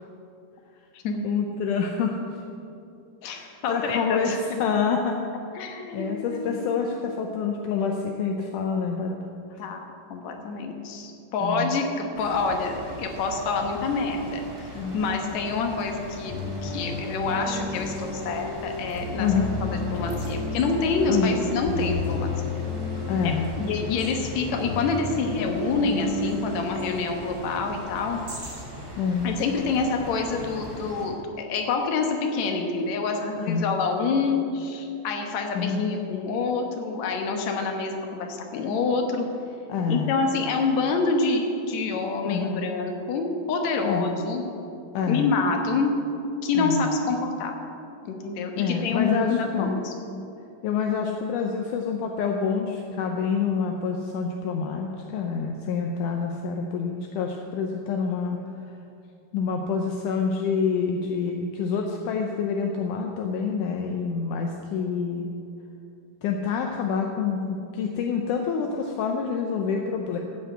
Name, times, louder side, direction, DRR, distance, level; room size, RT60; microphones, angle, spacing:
voice 1, 1.2-2.3 3.3-5.2 5.5-9.2 9.5-9.6 11.4-11.7 14.7-15.0 19.2-19.5 21.1-21.4 23.1-23.5 29.0-29.3 33.4-33.8 35.5-35.9 39.7-40.2 42.3-42.7 43.8-44.2 44.9-45.3 46.5-46.9 48.6-49.8 50.6-58.4 59.3-65.3 66.2-70.2, left 5 dB, 80° left, 2 dB, 1.9 m, -27 dB
voice 2, 3.2-4.4 5.6-6.9 9.6-9.8 10.1-19.3 19.6-22.6 23.2-28.6 29.2-39.3 39.9-44.4 45.1-45.9 46.4-47.5 48.0-49.9, left 4 dB, 60° left, 3 dB, 2.0 m, -27 dB
sound 1, 12.2-31.1, right 1 dB, 15° right, 2.1 m, -40 dB
sound 2, 16.3-28.0, left 4 dB, 30° left, 0.7 m, -33 dB
14.5 x 5.7 x 7.8 m, 2.7 s
omnidirectional pair, 4.3 m